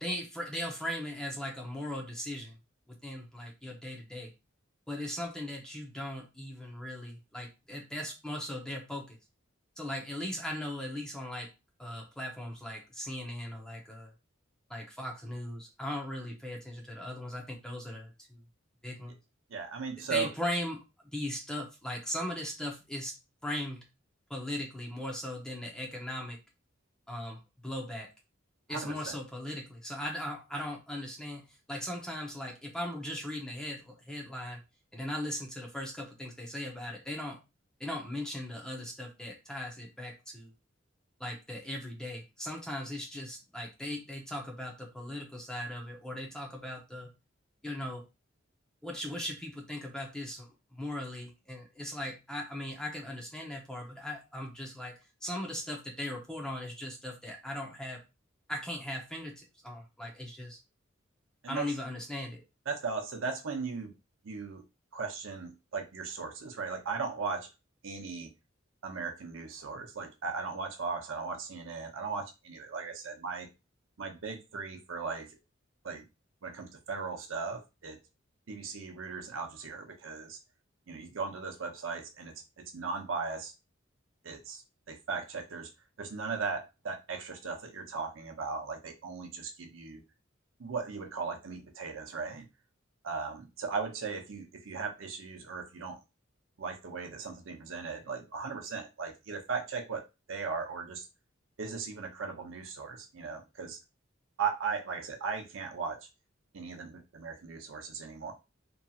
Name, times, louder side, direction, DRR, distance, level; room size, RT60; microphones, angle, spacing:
voice 1, 0.0-2.6 2.9-4.3 4.9-9.2 9.8-11.5 11.8-14.1 14.7-18.4 18.8-19.2 20.1-23.2 23.4-23.9 24.3-26.4 27.1-28.1 28.7-34.6 34.9-37.4 37.8-40.5 41.2-47.1 47.6-48.1 48.8-58.0 58.5-60.6 61.5-62.4, left 1 dB, 5° left, 0 dB, 0.7 m, -38 dB
voice 2, 19.5-20.3 28.7-29.2 61.4-61.7 62.7-64.0 64.2-64.6 64.9-67.5 67.8-68.3 68.8-73.5 74.0-75.4 75.8-76.1 76.4-78.0 78.5-80.4 80.9-83.5 84.2-85.7 86.0-90.0 90.6-92.5 93.0-96.0 96.6-100.0 100.3-101.1 101.6-103.8 104.4-106.1 106.5-108.3, right 5 dB, 85° right, 4 dB, 0.7 m, -37 dB
3.0 x 2.7 x 2.3 m, 0.26 s
head